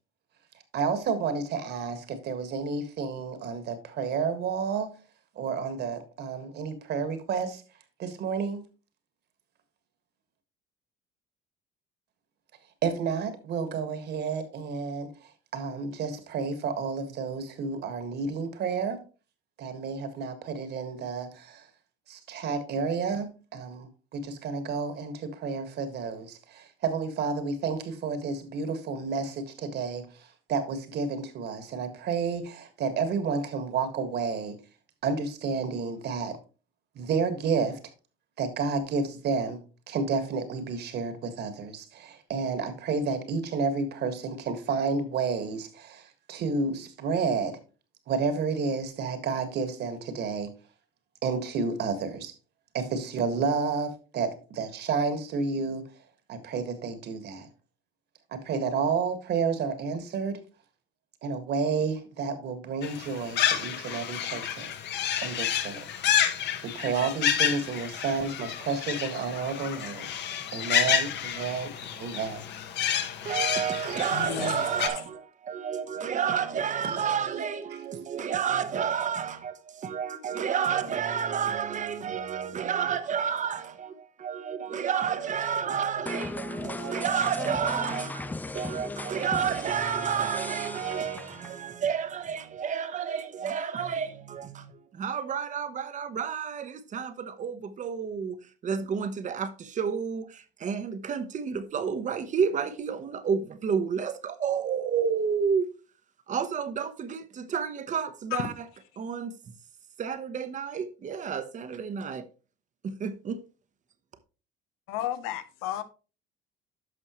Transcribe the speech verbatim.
I also wanted to ask if there was anything on the prayer wall or on the um, any prayer requests this morning. If not, we'll go ahead and um, just pray for all of those who are needing prayer that may have not put it in the chat area. Um, we're just going to go into prayer for those. Heavenly Father, we thank you for this beautiful message today that was given to us. And I pray that everyone can walk away understanding that their gift that God gives them can definitely be shared with others. And I pray that each and every person can find ways to spread whatever it is that God gives them today into others. If it's your love that, that shines through you, I pray that they do that. I pray that all prayers are answered in a way that will bring joy to each and every person in this room. We pray all these things in your Son's most precious and honorable name. Amen, amen, amen. We are love. We are Jamboree. We are joy. We are Jamboree. We are joy. We are Jamboree. We are joy. We are Jamboree. Jamboree, Jamboree, Jamboree. All right, all right, all right. It's time for the overflow. Let's go into the after show and continue to flow right here, right here on the overflow. Let's go. Also, don't forget to turn your clocks back on Saturday night. Yeah, Saturday night. Fall back, fall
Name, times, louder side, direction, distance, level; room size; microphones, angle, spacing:
voice 1, 0.7-4.9 5.3-7.6 8.0-8.6 12.8-15.1 15.5-19.0 19.6-21.7 22.1-34.5 35.0-36.4 36.9-37.8 38.4-39.6 39.9-47.6 48.1-50.5 51.2-52.3 52.7-55.9 56.3-57.5 58.3-60.4 61.2-64.7 65.2-65.9 66.4-70.1 70.5-72.4 73.8-74.3 76.8-77.1, right 5 dB, 55° right, 1.7 m, -31 dB
sound 1, 62.8-74.9, left 9 dB, 55° left, 1.1 m, -30 dB
voice 2, 73.2-98.4 98.6-105.7 106.3-108.6 109.0-109.5 110.0-112.2 112.8-113.4, right 7 dB, 35° right, 0.9 m, -30 dB
voice 3, 74.1-74.6 108.3-108.5 114.9-115.8, left 12 dB, 85° left, 0.9 m, -32 dB
sound 2, 86.1-91.7, left 3 dB, 10° left, 0.3 m, -37 dB
11.0 x 6.1 x 3.0 m
cardioid pair, 120°, 21 cm